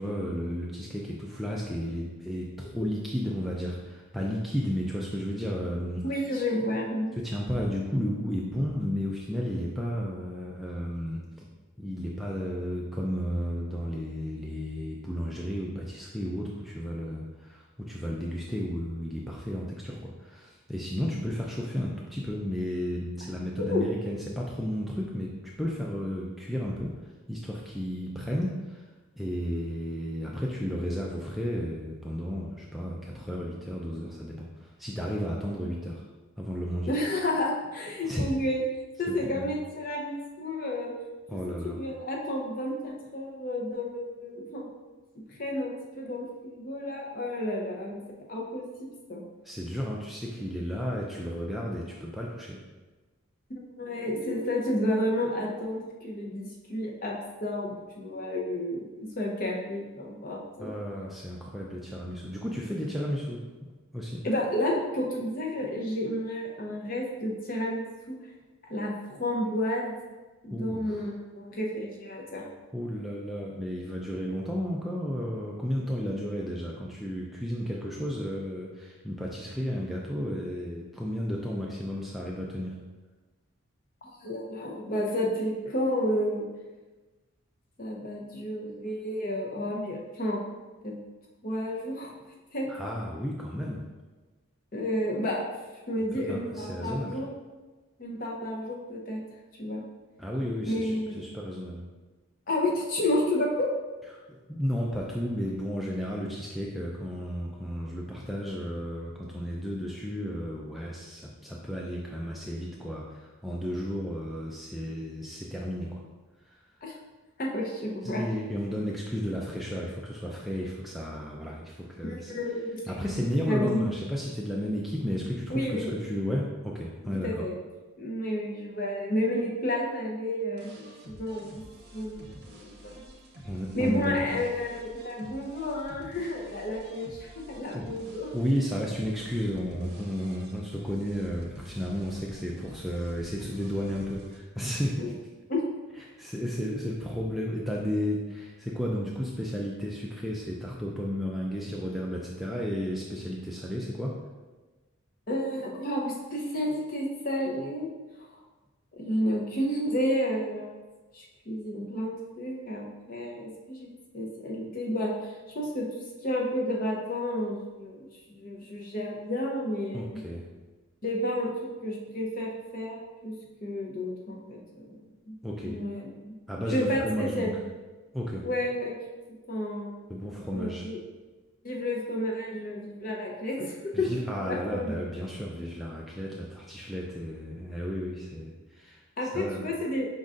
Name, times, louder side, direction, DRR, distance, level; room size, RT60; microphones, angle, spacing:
voice 1, 0.0-6.0 7.2-11.5 11.8-28.8 29.2-36.0 36.4-36.9 38.0-38.2 39.2-39.5 41.3-41.8 49.4-52.6 60.6-63.4 63.9-64.2 70.5-71.0 72.7-82.7 92.7-93.8 96.3-97.2 100.2-101.8 104.3-116.0 116.4-116.6 118.0-122.3 122.9-127.4 133.4-134.4 137.7-137.9 138.3-145.1 146.2-154.2 169.9-170.5 175.4-175.8 176.5-177.5 178.1-178.4 180.1-180.9 183.9-189.0 189.3-189.6, equal, ahead, -4 dB, 0.3 m, -33 dB
voice 2, 6.0-7.2 23.7-23.8 36.9-38.6 39.0-40.9 41.3-44.7 45.3-48.0 48.3-49.2 53.5-57.1 57.4-60.8 64.2-68.2 68.7-70.0 70.4-72.5 84.0-86.5 87.8-90.4 90.8-90.9 91.4-92.1 92.5-92.7 94.7-95.4 95.9-97.3 98.0-99.2 99.6-99.8 100.7-101.2 102.5-103.7 116.8-116.9 117.4-118.2 122.0-122.8 123.5-123.8 125.5-125.9 127.2-127.5 128.0-131.6 131.9-133.0 133.7-138.3 145.0-145.1 145.5-145.6 155.3-157.9 158.9-160.7 161.1-170.2 171.0-173.0 173.2-173.3 173.6-174.9 175.3-175.4 175.6-176.1 176.7-177.6 178.4-179.0 179.5-180.0 180.5-181.0 181.6-184.1 184.4-185.0 189.2-190.1, left 1 dB, 40° left, -1 dB, 0.7 m, -31 dB
sound 1, 130.6-144.4, equal, 45° right, 0.7 m, -49 dB
5.3 x 3.8 x 2.5 m, 1.2 s
head